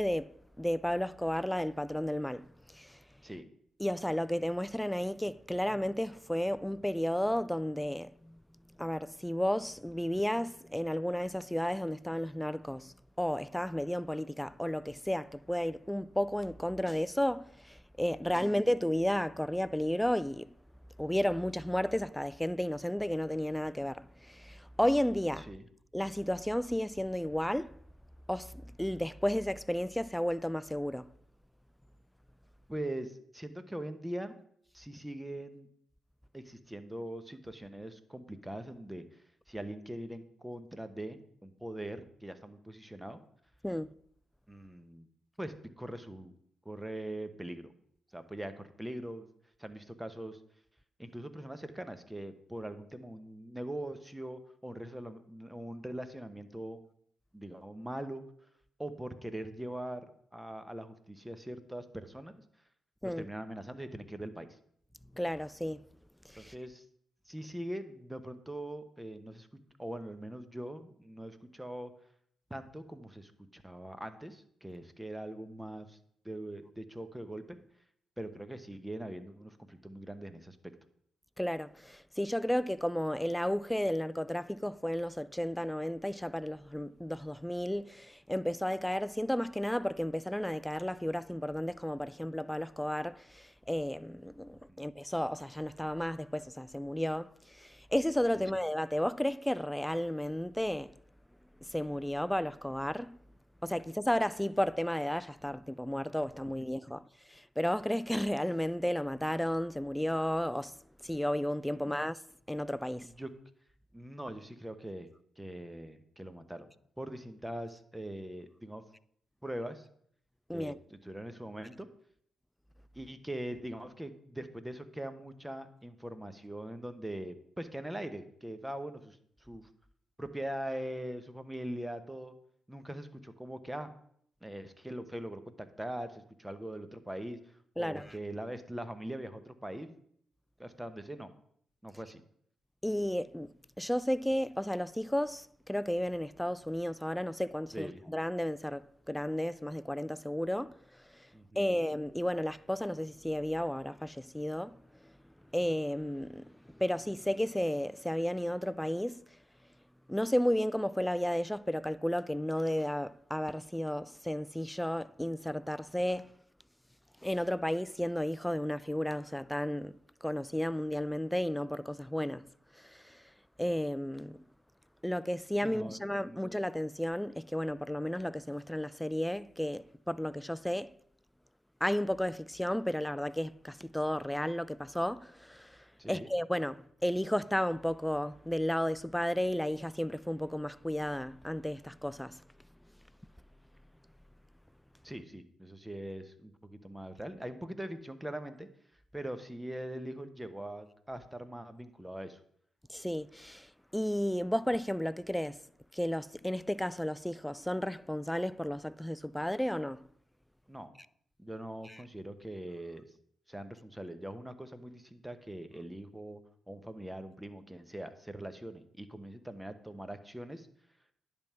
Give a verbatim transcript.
de, de Pablo Escobar, la del patrón del mal. Sí. Y o sea, lo que te muestran ahí que claramente fue un periodo donde, a ver, si vos vivías en alguna de esas ciudades donde estaban los narcos, o estabas metido en política, o lo que sea, que pueda ir un poco en contra de eso, eh, realmente tu vida corría peligro y hubieron muchas muertes hasta de gente inocente que no tenía nada que ver. Hoy en día, sí. ¿La situación sigue siendo igual o después de esa experiencia se ha vuelto más seguro? Pues siento que hoy en día sí siguen existiendo situaciones complicadas en donde si alguien quiere ir en contra de un poder que ya está muy posicionado, Hmm. mm, pues pi- corre su, corre peligro. O sea, pues ya corre peligro. Se han visto casos, incluso personas cercanas, que por algún tema, un negocio o un, resala- o un relacionamiento, digamos, malo, o por querer llevar a, a la justicia a ciertas personas, los Hmm. terminan amenazando y tienen que ir del país. Claro, sí. Entonces, sí sigue, de pronto, eh, no se escucha, o bueno, al menos yo no he escuchado tanto como se escuchaba antes, que es que era algo más de, de choque, de golpe, pero creo que siguen habiendo unos conflictos muy grandes en ese aspecto. Claro, sí, yo creo que como el auge del narcotráfico fue en los ochenta, noventa y ya para los, los dos mil empezó a decaer, siento más que nada porque empezaron a decaer las figuras importantes como por ejemplo Pablo Escobar, eh, empezó, o sea, ya no estaba más después, o sea, se murió. Ese es otro tema de Sí. debate. ¿Vos crees que realmente se murió Pablo Escobar? O sea, quizás ahora sí por tema de edad ya está tipo muerto o está muy viejo. Pero ¿vos crees que realmente lo mataron, se murió o s- siguió vivo un tiempo más en otro país? Yo, no, yo sí creo que, que, que lo mataron por distintas, eh, digamos, pruebas que Bien, tuvieron en su momento. Y que digamos que después de eso queda mucha información en donde pues queda en el aire, que ah, bueno, sus, sus propiedades, su familia, todo, nunca se escuchó como que, ah, eh, es que lo, se logró contactar, se escuchó algo del otro país, claro. o que la, vez la familia viajó a otro país, hasta donde sé, no, no fue así. Y yo sé que, o sea, los hijos creo que viven en Estados Unidos ahora, no sé cuántos años Sí. tendrán, deben ser grandes, más de cuarenta seguro. Ujú. Eh, y bueno, la esposa no sé si sigue viva o habrá fallecido. Em, pero sí, sé que se, se habían ido a otro país. No sé muy bien cómo fue la vida de ellos, pero calculo que no debe ha- haber sido sencillo insertarse en otro país siendo hijo de una figura, o sea, tan conocida mundialmente y no por cosas buenas. Em, lo que sí a Sí, mí me no, llama mucho la atención es que, bueno, por lo menos lo que se muestra en la serie, que por lo que yo sé, hay un poco de ficción, pero la verdad que es casi todo real lo que pasó. Es que, sí, bueno, el hijo estaba un poco del lado de su padre y la hija siempre fue un poco más cuidada ante estas cosas. sí, sí, eso sí es un poquito más real. Hay un poquito de ficción claramente, pero sí el hijo llegó a, a estar más vinculado a eso. Sí. Y vos, por ejemplo, ¿qué crees? ¿Que los, en este caso los hijos son responsables por los actos de su padre o no? No, yo no considero que sean responsables. Ya es una cosa muy distinta que el hijo o un familiar, un primo, quien sea, se relacione y comience también a tomar acciones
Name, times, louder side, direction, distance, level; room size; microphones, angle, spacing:
voice 1, 0.0-3.0 3.8-8.4 8.8-20.5 21.0-25.5 25.9-27.8 28.3-31.1 43.6-43.9 63.0-63.3 65.1-65.8 66.3-66.5 81.4-100.9 101.6-103.2 103.6-110.7 111.0-112.2 112.5-113.1 120.5-120.8 137.8-138.1 142.8-150.7 151.1-151.3 151.5-155.1 155.5-159.2 160.1-166.3 167.2-172.5 172.8-173.2 173.6-174.4 175.0-180.9 181.8-192.4 202.9-205.6 205.9-210.1 211.9-212.0, equal, 5° left, 0.4 m, -33 dB
voice 2, 32.7-34.3 34.7-35.7 36.3-39.2 39.5-43.2 44.5-45.1 45.4-46.3 46.6-47.7 48.1-49.3 49.6-50.4 51.0-56.8 57.3-58.2 58.8-62.3 63.0-64.5 66.4-66.8 67.3-71.9 72.5-76.0 76.2-77.6 78.2-80.6 94.7-94.9 98.4-98.6 111.7-112.0 112.9-113.3 113.9-115.1 115.4-116.7 117.0-118.8 119.4-119.9 120.5-121.9 122.9-129.7 130.2-132.3 132.7-133.9 134.4-137.4 137.7-140.0 140.6-141.3 141.8-142.2 147.7-148.0 151.3-151.8 175.6-176.0 176.2-176.4 186.0-186.3 195.0-198.7 199.1-202.4 210.7-210.9 211.4-213.1 213.5-216.4 216.7-220.7, right 1 dB, 10° right, 1.0 m, -42 dB
10.5 x 3.5 x 5.9 m
hypercardioid pair, 45°, 0 cm